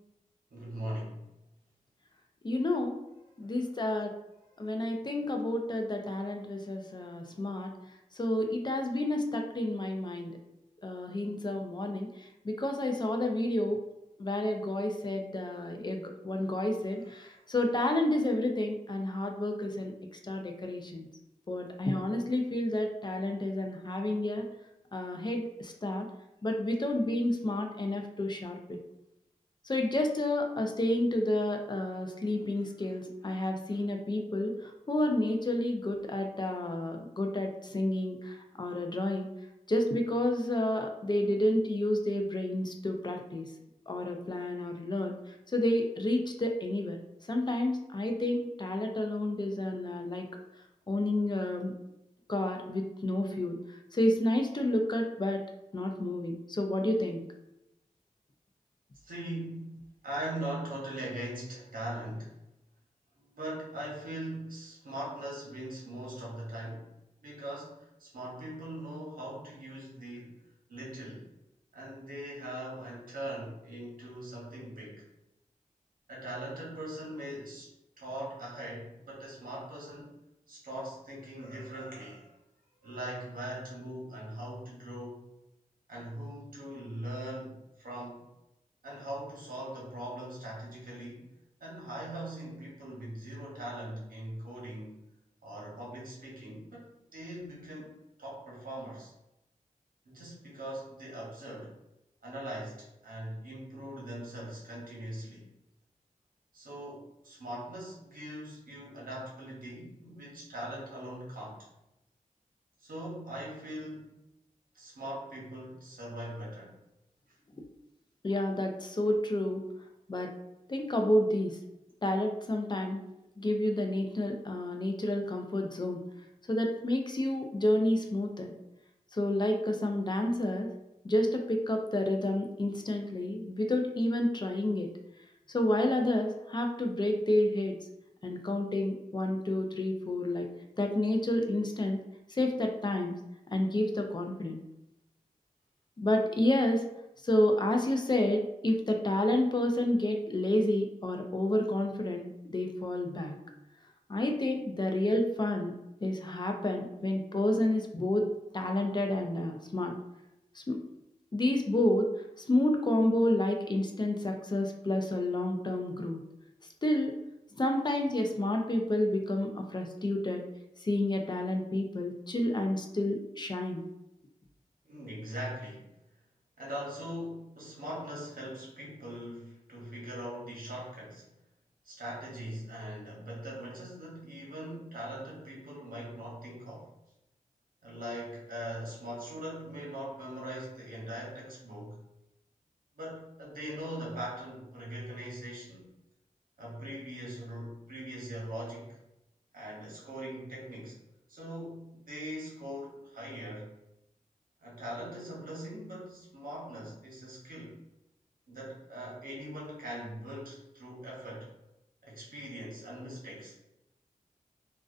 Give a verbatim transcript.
Good morning. You know, this uh, when I think about uh, the talent versus uh, smart, so it has been uh, stuck in my mind uh, since the morning because I saw the video where a guy said, uh, a, g- one guy said, so talent is everything and hard work is an extra decorations. But I honestly feel that talent is an having a uh, head start, but without being smart enough to sharpen. So it just uh, uh, staying to the uh, sleeping skills. I have seen a people who are naturally good at uh, good at singing or uh, drawing just because uh, they didn't use their brains to practice or a plan or learn. So they reached anywhere. Sometimes I think talent alone is an, uh, like owning a car with no fuel. So it's nice to look at but not moving. So what do you think? See, I'm not totally against talent, but I feel smartness wins most of the time because smart people know how to use the little and they have a turn into something big. A talented person may start ahead, but a smart person starts thinking differently, like where to move and how to grow and whom to learn from and how to solve the problem strategically. And I have seen people with zero talent in coding or public speaking, but they become top performers just because they observed, analyzed, and improved themselves continuously. So, smartness gives you adaptability, which talent alone can't. So, I feel smart people survive better. Yeah, that's so true. But think about these. Talent sometimes give you the natural, uh, natural comfort zone. So that makes you journey smoother. So like uh, some dancers just pick up the rhythm instantly without even trying it. So while others have to break their heads and counting one, two, three, four, like that natural instant saves the times and gives the confidence. But yes, so as you said, if the talent person get lazy or overconfident, they fall back. I think the real fun is happen when person is both talented and uh, smart. Sm- these both smooth combo like instant success plus a long term growth. Still, sometimes a smart people become a frustrated seeing a talent people chill and still shine. Mm, exactly. And also, smartness helps people f- to figure out the shortcuts, strategies, and better methods that even talented people might not think of. Like a smart student may not memorize the entire textbook, but they know the pattern recognition, a previous r- previous year logic, and scoring techniques. So they score higher. A talent is a blessing, but smartness is a skill that uh, anyone can build through effort, experience, and mistakes.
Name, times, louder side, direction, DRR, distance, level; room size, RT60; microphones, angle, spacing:
voice 1, 0.5-1.2 3.4-3.5 4.5-4.8 17.2-17.4 32.6-33.0 33.3-33.5 33.7-33.8 59.0-62.4 63.1-66.9 67.2-70.3 70.7-71.2 71.7-75.0 76.1-80.1 80.5-82.3 82.8-85.3 85.9-88.3 88.8-91.3 91.6-95.0 95.4-97.9 98.2-99.1 100.0-101.7 102.2-105.5 106.5-111.7 112.8-114.1 114.7-116.7 119.1-119.2 174.8-175.9 176.6-181.3 181.8-186.9 187.8-192.0 192.9-195.8 196.6-199.0 199.5-200.9 201.3-203.7 204.6-207.7 208.5-211.5 212.0-213.6, right 1 dB, 80° right, -4 dB, 0.8 m, -41 dB
voice 2, 2.4-3.0 3.4-4.1 4.6-7.7 8.1-10.4 10.8-13.8 14.2-19.9 20.2-21.1 21.5-24.5 24.9-26.1 26.4-28.8 29.6-39.3 39.7-43.5 43.9-47.0 47.3-50.2 50.9-51.7 52.3-55.4 55.7-57.2 118.2-119.6 120.1-120.3 120.7-121.6 122.0-123.0 123.4-126.0 126.5-128.5 129.1-130.7 131.0-134.9 135.5-137.8 138.2-140.5 140.8-142.0 142.3-143.2 143.5-144.6 146.0-146.8 147.2-153.4 154.1-155.7 156.0-158.3 158.5-159.9 160.6-160.8 161.3-166.2 166.8-167.1 167.5-170.4 170.8-173.8, left 1 dB, 30° left, 4 dB, 0.4 m, -30 dB
2.4 x 2.1 x 2.4 m, 0.89 s
cardioid pair, 50°, 14 cm